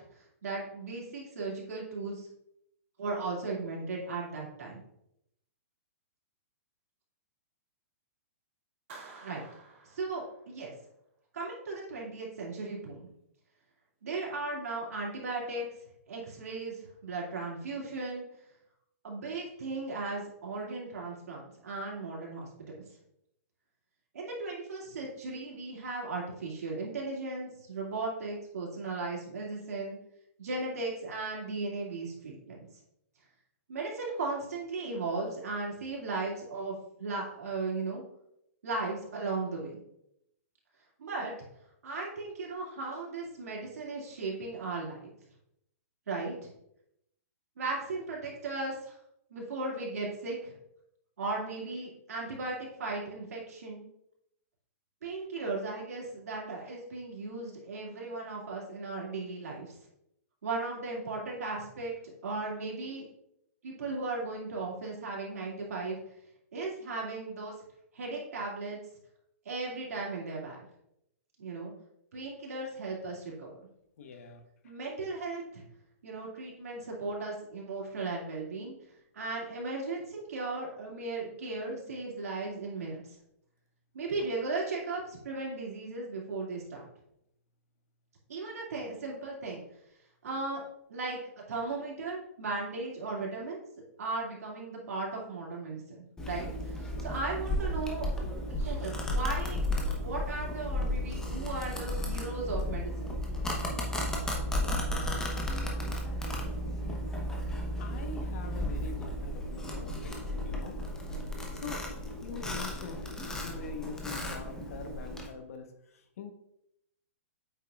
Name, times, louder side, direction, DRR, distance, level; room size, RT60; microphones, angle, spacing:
voice 1, 0.0-2.3 3.0-4.8 9.2-9.5 9.9-10.7 11.3-13.1 14.0-15.7 16.1-18.2 19.0-22.5 24.1-30.0 30.4-32.6 33.7-38.0 38.6-39.8 41.0-41.3 41.8-45.1 46.1-46.5 47.6-48.9 49.3-50.5 51.2-53.9 55.0-59.7 60.4-63.0 63.6-66.0 66.5-67.5 67.9-68.8 69.5-70.7 71.4-71.7 72.1-73.6 74.6-75.6 76.0-78.7 79.1-83.0 83.9-86.9 88.3-89.6 90.2-90.6 90.9-91.2 91.5-93.6 94.0-98.1 98.6-99.6 100.0-103.2, right 3 dB, 80° right, -2 dB, 2.3 m, -36 dB
Clapping, 8.9-10.8, right 3 dB, 45° right, 2.4 m, -51 dB
voice 2, 74.0-74.7 106.8-107.0 107.8-110.8 111.5-111.9 112.2-116.3, left 5 dB, 70° left, 6 dB, 1.1 m, -44 dB
Domestic sounds home sounds, 96.2-115.3, left 1 dB, 5° left, 0.8 m, -34 dB
8.1 x 5.3 x 2.4 m, 0.78 s
hypercardioid pair, 145°, 8 cm